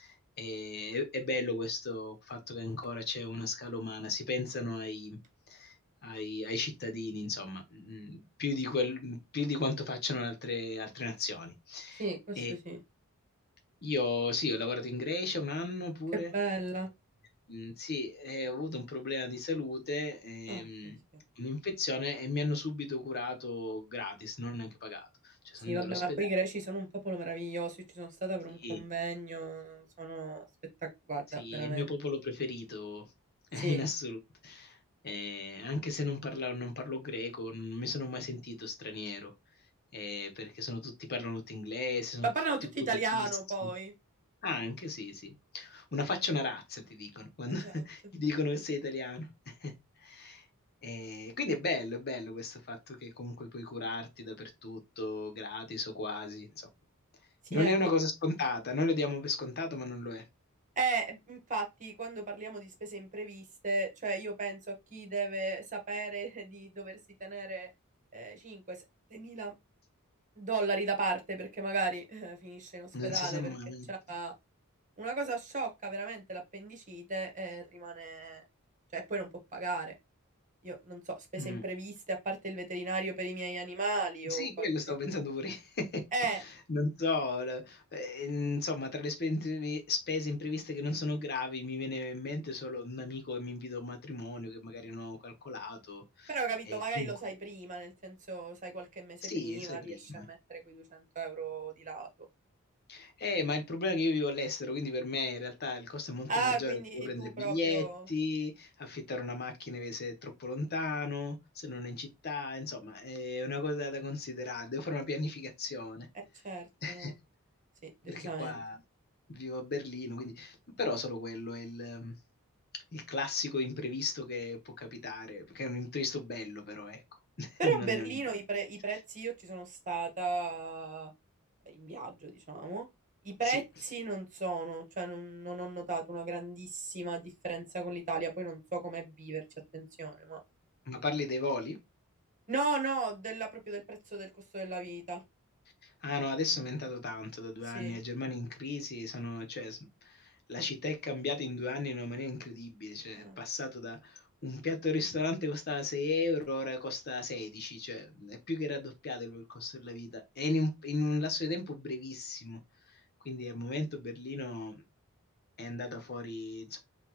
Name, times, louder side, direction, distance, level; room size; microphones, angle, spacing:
voice 1, 0.0-5.2 5.5-5.7 6.0-12.0 12.4-12.5 13.8-16.3 17.5-21.0 21.4-26.3 28.6-28.8 31.4-33.1 33.5-34.8 35.0-39.3 39.9-42.3 43.1-43.3 43.6-43.7 44.4-49.7 50.0-50.5 50.8-56.7 57.5-60.3 72.9-73.9 81.4-81.6 84.2-86.4 86.7-96.4 96.7-97.1 99.3-100.3 102.9-116.1 116.8-117.1 118.1-118.8 119.3-122.2 122.9-127.0 127.4-128.2 133.4-133.6 140.9-141.8 145.8-162.6 162.9-163.0 163.2-164.8 165.6-166.8, left 3 dB, 45° left, 0.9 m, -35 dB
voice 2, 12.0-12.8 16.3-16.9 20.5-20.9 25.7-30.4 30.8-31.9 33.6-33.8 42.2-43.9 57.5-57.7 60.8-67.7 68.1-68.8 69.1-69.5 70.4-73.5 73.9-74.3 75.0-78.4 78.9-79.9 80.6-84.7 86.1-86.4 96.3-102.1 106.3-106.9 107.2-108.0 116.4-117.1 117.8-118.6 127.6-131.1 131.7-132.9 133.2-139.4 139.7-140.4 142.5-145.2 147.7-148.0 153.1-153.4, right 3 dB, 35° right, 1.2 m, -36 dB
5.7 x 2.3 x 3.0 m
head